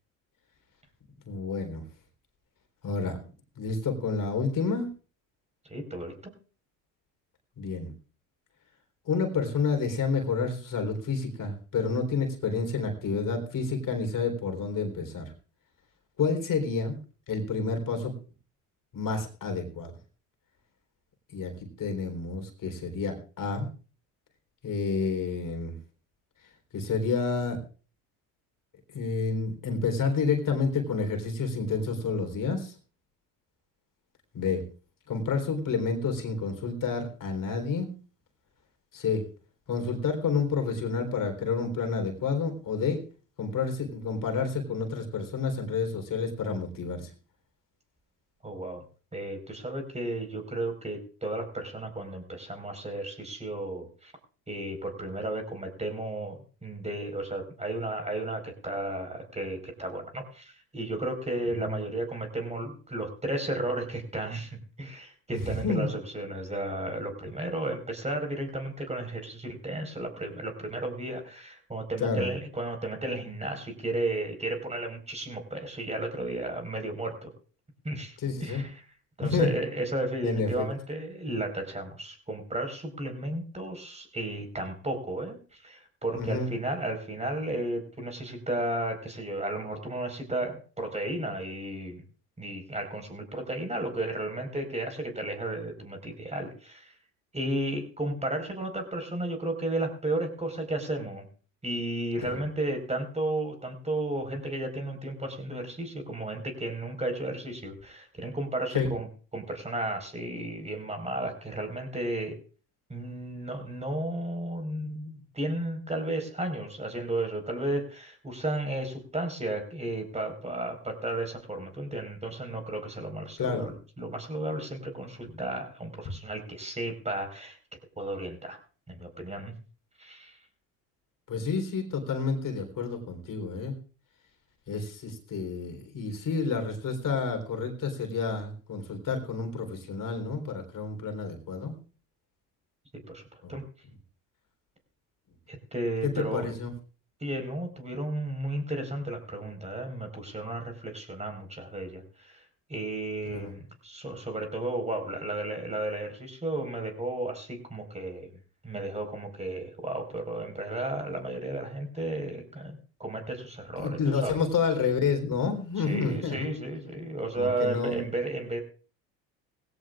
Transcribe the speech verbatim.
Bueno, ahora, ¿listo con la última? Sí, todo listo. Bien. Una persona desea mejorar su salud física, pero no tiene experiencia en actividad física ni sabe por dónde empezar. ¿Cuál sería el primer paso más adecuado? Y aquí tenemos que sería A, eh, que sería eh, empezar directamente con ejercicios intensos todos los días. B, comprar suplementos sin consultar a nadie. C, consultar con un profesional para crear un plan adecuado. O D, comprarse, compararse con otras personas en redes sociales para motivarse. Oh, wow. Eh, tú sabes que yo creo que todas las personas cuando empezamos a hacer ejercicio y por primera vez cometemos de, o sea, hay una, hay una que está, que, que está buena, ¿no? Y yo creo que la mayoría cometemos los tres errores que están, que están entre las opciones. O sea, lo primero, empezar directamente con ejercicio intenso, la prim- los primeros días, cuando te metes, en Claro, el- cuando te metes en el gimnasio y quieres quiere ponerle muchísimo peso y ya el otro día medio muerto. sí, sí, sí. Entonces, eso En efecto. definitivamente la tachamos. Comprar suplementos eh, tampoco, ¿eh? Porque al Ujú, final, al final eh, tú necesitas, qué sé yo, a lo mejor tú no necesitas proteína y, y al consumir proteína lo que realmente te hace que te alejes de, de tu meta ideal. Y compararse con otras personas yo creo que es de las peores cosas que hacemos. Y sí. realmente tanto, tanto gente que ya tiene un tiempo haciendo ejercicio como gente que nunca ha hecho ejercicio, quieren compararse Sí. con, con personas así bien mamadas que realmente no, no tienen tal vez años haciendo eso, tal vez usan eh, sustancias para estar de esa forma, ¿tú entiendes? Entonces no creo que sea lo más saludable. Claro, Lo más saludable es siempre consultar a un profesional que sepa, que te pueda orientar, en mi opinión. pues sí, sí, totalmente de acuerdo contigo, ¿eh? Es este, y sí, la respuesta correcta sería consultar con un profesional, ¿no? Para crear un plan adecuado. Sí, por supuesto. Oh, ¿qué Este, te pero, pareció? oye, no, tuvieron muy interesantes las preguntas, ¿eh? Me pusieron a reflexionar muchas de ellas. Claro. Eh, so- sobre todo, wow, la, la del, la del ejercicio me dejó así como que, me dejó como que, wow, pero en verdad la mayoría de la gente eh, comete sus errores, tú Lo sabes. hacemos todo al revés, ¿no? Sí, sí, sí, sí. O Como que sea, en vez, en no. vez, en vez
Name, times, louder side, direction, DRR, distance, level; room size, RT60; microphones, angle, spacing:
voice 1, 1.3-1.8 2.8-3.2 3.6-4.9 7.6-7.9 9.1-15.3 16.2-17.0 17.3-18.1 18.9-19.9 21.3-21.5 21.8-23.7 24.6-25.8 26.7-27.6 28.9-32.7 34.3-34.6 35.1-37.9 38.9-39.2 39.7-43.0 43.4-47.1 61.6-61.8 65.3-65.9 72.0-72.3 78.2-78.6 79.2-79.5 80.2-80.7 86.1-86.5 102.2-102.4 108.7-108.9 123.4-123.7 125.3-125.4 131.3-133.7 134.7-141.8 143.4-143.5 146.0-146.7 153.3-153.5 163.8-166.4 167.4-168.1, left 5 dB, 45° left, 4 dB, 3.9 m, -29 dB
voice 2, 5.7-6.3 48.4-48.8 49.1-54.1 54.5-77.3 77.8-78.9 79.2-92.0 92.4-97.0 97.3-101.2 101.6-109.1 109.3-112.4 112.9-127.6 128.0-128.6 128.9-129.5 130.0-130.4 143.1-143.2 143.5-143.6 145.5-146.5 147.2-158.3 158.6-164.4 165.8-168.6, right 1 dB, 15° right, 5 dB, 4.7 m, -33 dB
20.0 x 16.5 x 2.5 m, 0.38 s
hypercardioid pair, 75°, 43 cm